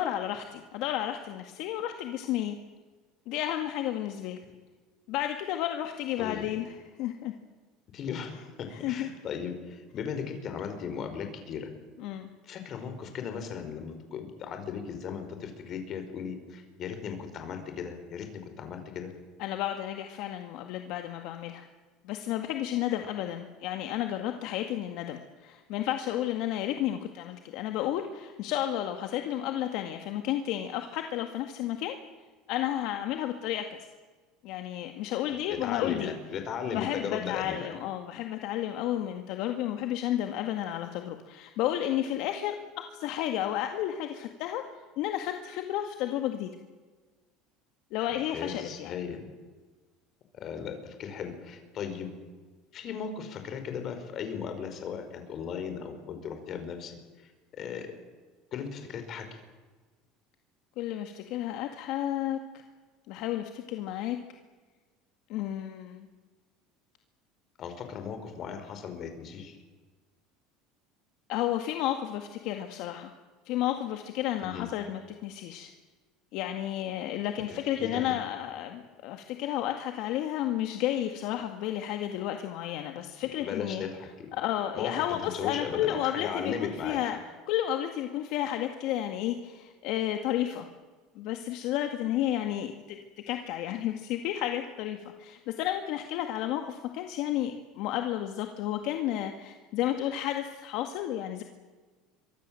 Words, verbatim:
ادور على راحتي، ادور على راحتي النفسيه وراحتي الجسميه، دي اهم حاجه بالنسبه لي. بعد كده بقى الروح تيجي طيب بعدين. تيجي طيب بما انك انت عملتي مقابلات كتيره، امم فاكره موقف كده مثلا لما تكون- عدى بيك الزمن ده تفتكريه كده تقولي يا ريتني ما كنت عملت كده، يا ريتني كنت عملت كده؟ انا بقعد اراجع فعلا المقابلات بعد ما بعملها، بس ما بحبش الندم ابدا. يعني انا جربت حياتي من الندم، ما ينفعش اقول ان انا يا ريتني ما كنت عملت كده. انا بقول ان شاء الله لو حصلت لي مقابله تانية في مكان تاني او حتى لو في نفس المكان، انا هعملها بالطريقه كذا. يعني مش هقول دي وهقول نتعلم دي. يعني نتعلم من باحب تجاربنا القديمه أتعلّم، يعني. آه، باحب أتعلّم أوي من تجاربي وما باحبش أندم أبدًا على تجربة. باقول إن في الآخر أقصى حاجة أو أقل حاجة خدتها إن أنا خدت خبرة في تجربة جديدة، لو هي فشلت ممتاز، يعني. هايل. آه لا تفكير حلو. طيب في موقف فاكراه كده بقى في اي مقابله سواء كانت اونلاين او كنت رحتيها بنفسك، آه كل ما تفتكري تضحكي؟ كل ما أفتكرها أضحك. باحاول أفتكر معاك. إمم، او فاكره موقف معين حصل ما يتنسيش؟ هو في مواقف بافتكرها بصراحة، في مواقف بافتكرها إنها مهم. حصلت ما بتتنسيش. يعني لكن فكرة إن احكي لي أنا كده. أفتكرها وأضحك عليها مش جاي بصراحة في بالي حاجة دلوقتي معيّنة، بس فكرة بلاش إني نضحك. آه، ي مواقف ما هو بُص تنسوش أنا ابدا كل او حاجه مقابلاتي بيكون علمت معاكي. فيها كل مقابلاتي بيكون فيها حاجات كده يعني إيه، آآ طريفة، بس مش لدرجة إن هي يعني ت تكعكع يعني، بس في حاجات طريفة. بس أنا ممكن أحكي لك على موقف ما كانش يعني مقابلة بالضبط، هو كان آه، زي ما تقول حدث حاصل يعني ز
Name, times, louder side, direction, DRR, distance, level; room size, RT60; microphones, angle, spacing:
voice 1, 0.0-2.6 3.3-4.4 5.1-7.3 8.7-9.1 12.0-12.3 19.4-21.7 22.0-32.0 32.5-33.6 34.4-36.1 36.7-44.6 45.0-46.5 47.9-48.9 60.8-62.4 63.1-64.2 65.3-66.1 71.3-73.1 73.5-75.7 76.3-83.8 84.3-87.2 87.5-90.7 91.2-93.0 93.3-101.4, left 12 dB, 60° left, 6 dB, 1.9 m, -32 dB
voice 2, 7.9-11.7 12.4-19.1 35.3-37.7 48.3-49.2 50.3-52.1 52.7-57.0 57.6-57.9 58.5-59.4 67.6-69.6 74.4-74.7 77.5-78.1 83.4-84.3 84.7-84.9 85.2-87.0, left 7 dB, 35° left, 7 dB, 5.0 m, -37 dB
27.5 x 24.0 x 7.8 m, 1.4 s
cardioid pair, 155°, 0 cm